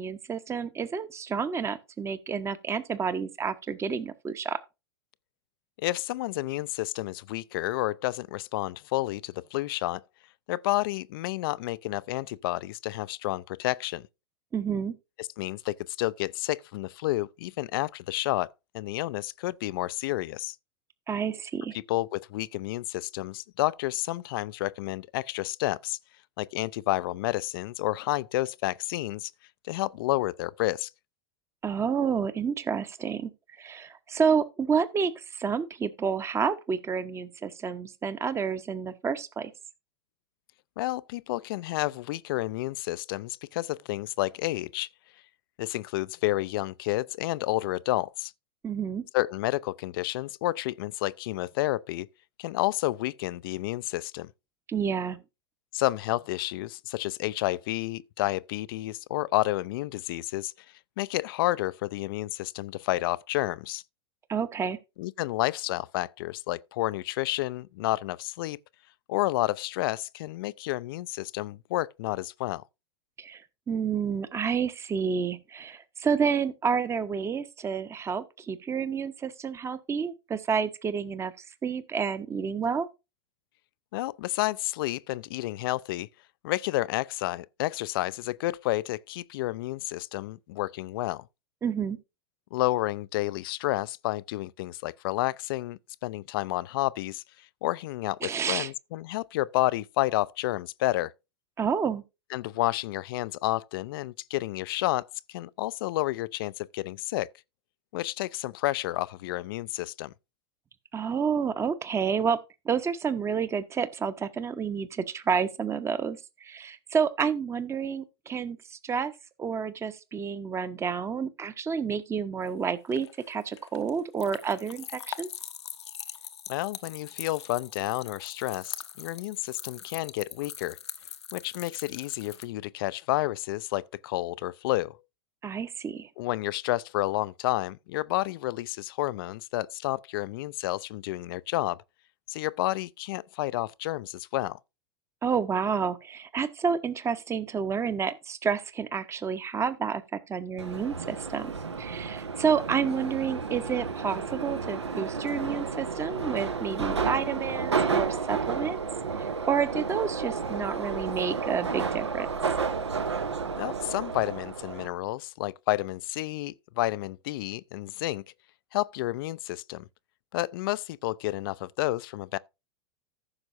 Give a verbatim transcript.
immune system isn't strong enough to make enough antibodies after getting a flu shot. If someone's immune system is weaker or doesn't respond fully to the flu shot, their body may not make enough antibodies to have strong protection. Hmm. This means they could still get sick from the flu even after the shot, and the illness could be more serious. I For see. people with weak immune systems, doctors sometimes recommend extra steps, like antiviral medicines or high dose vaccines, to help lower their risk. Oh, interesting. So, what makes some people have weaker immune systems than others in the first place? Well, people can have weaker immune systems because of things like age. This includes very young kids and older adults. Hmm. Certain medical conditions or treatments like chemotherapy can also weaken the immune system. Yeah. Some health issues, such as H I V, diabetes, or autoimmune diseases, make it harder for the immune system to fight off germs. Okay. Even lifestyle factors like poor nutrition, not enough sleep, or a lot of stress can make your immune system work not as well. Mm, I see. So then, are there ways to help keep your immune system healthy besides getting enough sleep and eating well? Well, besides sleep and eating healthy, regular exi- exercise is a good way to keep your immune system working well. Hmm. Lowering daily stress by doing things like relaxing, spending time on hobbies, or hanging out with friends can help your body fight off germs better. Oh, And washing your hands often and getting your shots can also lower your chance of getting sick, which takes some pressure off of your immune system. oh, okay. Well, those are some really good tips. I'll definitely need to try some of those. So I'm wondering, can stress or just being run down actually make you more likely to catch a cold or other infections? Well, when you feel run down or stressed, your immune system can get weaker, which makes it easier for you to catch viruses like the cold or flu. I see. When you're stressed for a long time, your body releases hormones that stop your immune cells from doing their job, so your body can't fight off germs as well. Oh, wow. That's so interesting to learn that stress can actually have that effect on your immune system. So I'm wondering, is it possible to boost your immune system with maybe vitamins or supplements? Or do those just not really make a big difference? Well, some vitamins and minerals, like vitamin C, vitamin D, and zinc, help your immune system, but most people get enough of those from a ba-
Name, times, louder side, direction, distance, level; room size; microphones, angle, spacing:
voice 1, 0.0-4.6 14.5-14.9 21.1-21.8 31.6-33.3 33.6-39.5 48.6-49.0 54.7-55.2 64.3-64.8 73.2-73.4 73.7-81.3 81.6-82.9 91.6-92.0 98.2-98.7 101.6-102.0 110.9-112.4 112.6-119.1 119.4-125.3 135.4-136.1 145.2-151.5 151.8-158.8 159.2-162.3, right 6 dB, 20° right, 0.8 m, -29 dB
voice 2, 5.8-10.0 10.5-14.1 15.2-20.5 21.7-26.0 26.4-29.3 29.6-30.9 40.8-44.9 45.6-48.3 49.1-52.1 52.4-54.3 55.7-60.5 61.0-63.8 65.0-68.6 69.1-72.6 83.9-86.1 86.4-91.2 92.5-97.2 97.6-101.1 102.3-107.3 107.9-110.1 126.5-130.8 131.3-135.0 136.2-141.8 142.3-144.6 163.6-168.2 168.7-169.8 170.3-172.4, left 17 dB, 55° left, 0.4 m, -30 dB
sound 1, 122.5-132.4, left 9 dB, 75° left, 0.8 m, -42 dB
Subway metro underground, 150.6-164.9, right 5 dB, 80° right, 0.9 m, -31 dB
14.5 x 6.1 x 2.6 m
figure-of-eight pair, 90°, 14 cm